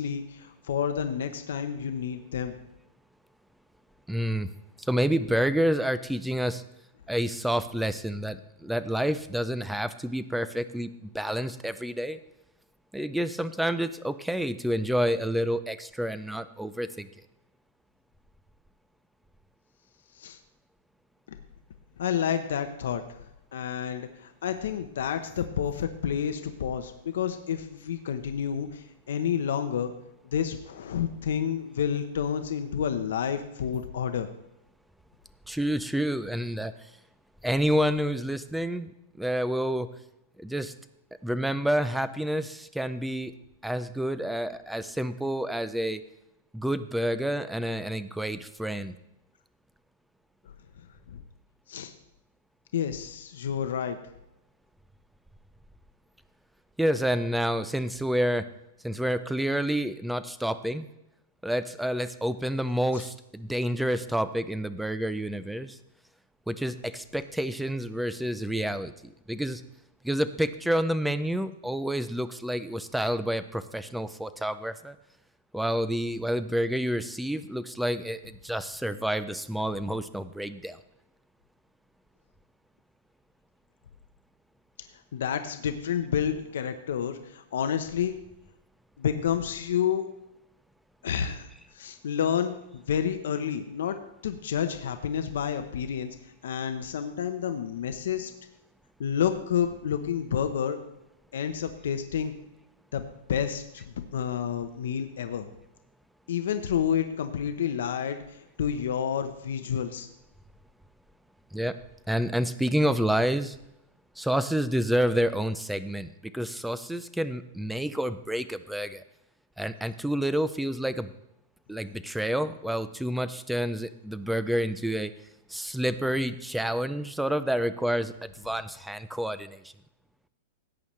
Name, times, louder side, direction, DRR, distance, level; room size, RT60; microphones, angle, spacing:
voice 1, 0.0-2.6 20.2-20.4 21.3-21.4 22.0-23.0 23.5-29.9 30.2-34.3 51.1-51.2 51.7-51.9 52.7-54.0 62.9-63.1 85.1-88.2 89.0-90.1 91.0-91.5 91.7-94.0 94.2-96.1 96.4-98.3 99.0-100.8 101.3-102.3 102.9-105.5 106.3-110.1, left 8 dB, 70° left, 8 dB, 0.8 m, -29 dB
voice 2, 4.1-4.5 4.8-6.6 7.1-12.2 12.9-17.1 35.5-36.7 37.4-38.9 39.2-39.9 40.4-40.7 41.2-43.3 43.6-46.0 46.5-49.0 56.8-58.5 58.8-60.9 61.4-65.8 66.5-69.6 70.0-75.0 75.5-80.8 111.5-111.8 112.1-113.6 114.2-119.0 119.6-121.1 121.7-125.1 125.5-129.7, equal, ahead, 13 dB, 0.3 m, -29 dB
16.5 x 8.7 x 3.2 m, 0.86 s
supercardioid pair, 175°, 0 cm